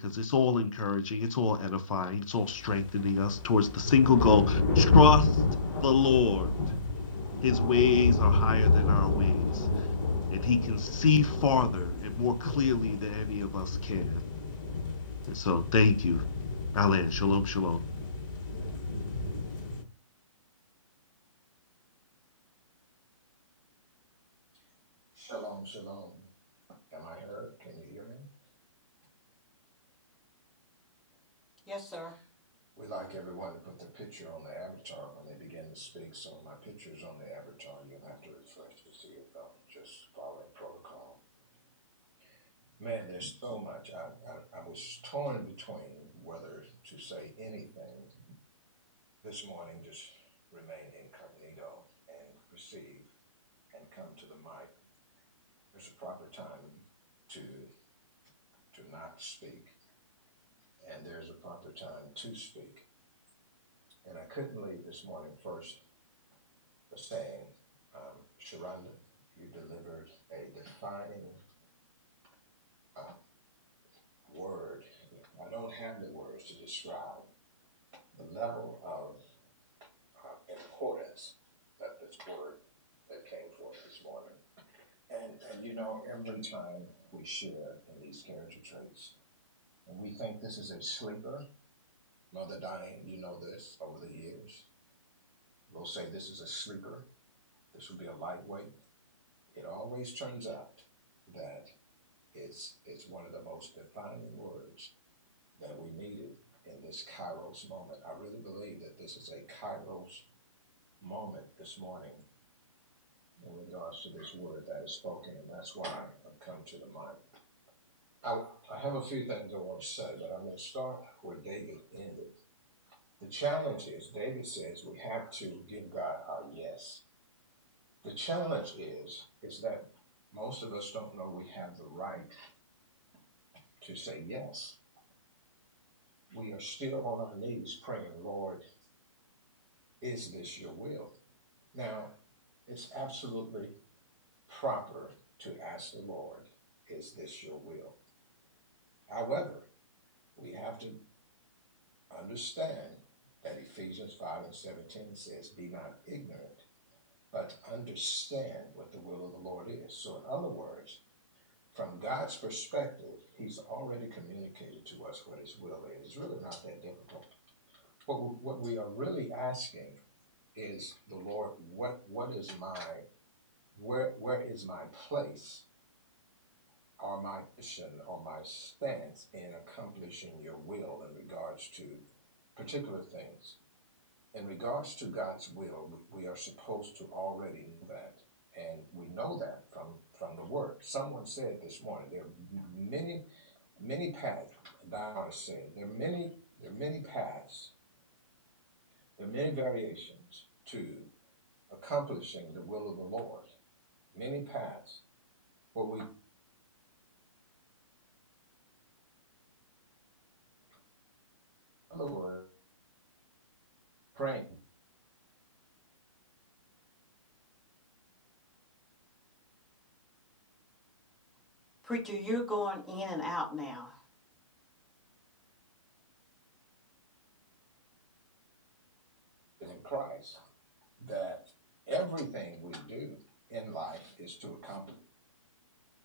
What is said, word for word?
because it's all encouraging, it's all edifying, it's all strengthening us towards the single goal. Trust the Lord. His ways are higher than our ways, and he can see farther and more clearly than any of us can. And so thank you. Amen. Shalom, shalom. Shalom, shalom. Am I heard? Can you hear me? Yes, sir. We like everyone to put the picture on the avatar when they begin to speak, so my picture's on the avatar. You'll have to refresh to see if I'm just following protocol. Man, there's so much. I, I, I was torn between whether to say anything this morning, just remain incognito and receive and come to the mic. There's a proper time to to not speak, and there's a proper time to speak. And I couldn't leave this morning first the saying, um, Sharonda, you delivered a defining uh, word. I don't have the words to describe the level of uh, importance that this word that came forth this morning. And, and you know, every time we share in these character traits, and we think this is a sleeper, Mother Diane, you know this over the years, we'll say this is a sleeper, this will be a lightweight. It always turns out that it's, it's one of the most defining words that we needed in this Kairos moment. I really believe that this is a Kairos moment this morning in regards to this word that is spoken, and that's why I've come to the mic. I, I have a few things I want to say, but I'm going to start where David ended. The challenge is, David says we have to give God our yes. The challenge is, is that most of us don't know we have the right to say yes. We are still on our knees praying, Lord, is this your will? Now, it's absolutely proper to ask the Lord, is this your will? However, we have to understand that Ephesians five and seventeen says, be not ignorant, but understand what the will of the Lord is. So in other words, from God's perspective, he's already communicated to us what his will is. It's really not that difficult. What, what we are really asking is the Lord, what what is my, where where is my place or my mission or my stance in accomplishing your will in regards to particular things? In regards to God's will, we, we are supposed to already know that, and we know that from, from the Word. Someone said this morning, there are many, many paths, Diana said, there are many, there are many paths, there are many variations to accomplishing the will of the Lord. Many paths. What we in other words, praying. Preacher, you're going in and out now. In Christ, that everything we do in life is to accomplish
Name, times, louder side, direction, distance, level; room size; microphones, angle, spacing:
voice 1, 0.0-5.4 5.7-6.6 7.4-9.9 10.3-14.2 15.3-16.2 16.7-17.8, left 5 dB, 70° left, 0.5 m, -26 dB
sound 1, 2.4-19.8, left 3 dB, 35° left, 0.8 m, -29 dB
voice 2, 25.1-26.3 26.9-28.3 32.0-32.2 32.8-41.2 42.2-42.4 42.8-48.2 49.2-53.0 53.7-54.7 55.7-56.8 57.3-57.8 58.7-59.6 60.8-62.7 64.0-65.9 66.9-67.5 67.9-69.0 69.4-71.4 72.9-73.1 74.2-77.3 78.2-79.3 80.1-81.3 81.8-82.6 83.1-84.4 85.1-89.1 89.9-91.5 92.3-94.7 95.7-97.0 97.7-98.7 99.5-100.7 101.3-101.7 102.3-104.9 105.6-106.3 106.6-110.3 111.0-112.2 113.4-117.2 118.2-122.3 123.2-127.0 128.0-129.9 130.3-132.5 133.8-134.8 136.3-138.7 140.0-141.1 141.7-142.2 142.7-143.7 144.5-145.1 145.4-146.5 146.9-147.9 149.1-149.7 150.4-151.0 152.1-153.0 153.4-156.5 157.3-161.0 161.7-167.2 168.1-170.0 170.5-173.0 173.8-175.6 177.0-182.0 182.6-183.5 184.3-188.1 188.5-197.7 199.2-201.1 201.8-203.6 204.1-205.0 205.7-206.1 211.9-212.4 214.1-214.4 229.6-230.5 231.0-231.4 231.9-233.2 233.5-234.9, right 2 dB, 35° right, 1.2 m, -41 dB
voice 3, 31.7-32.1 221.8-224.0, left 1 dB, ahead, 0.8 m, -35 dB
4.5 x 2.0 x 2.5 m
hypercardioid pair, 150°, 17 cm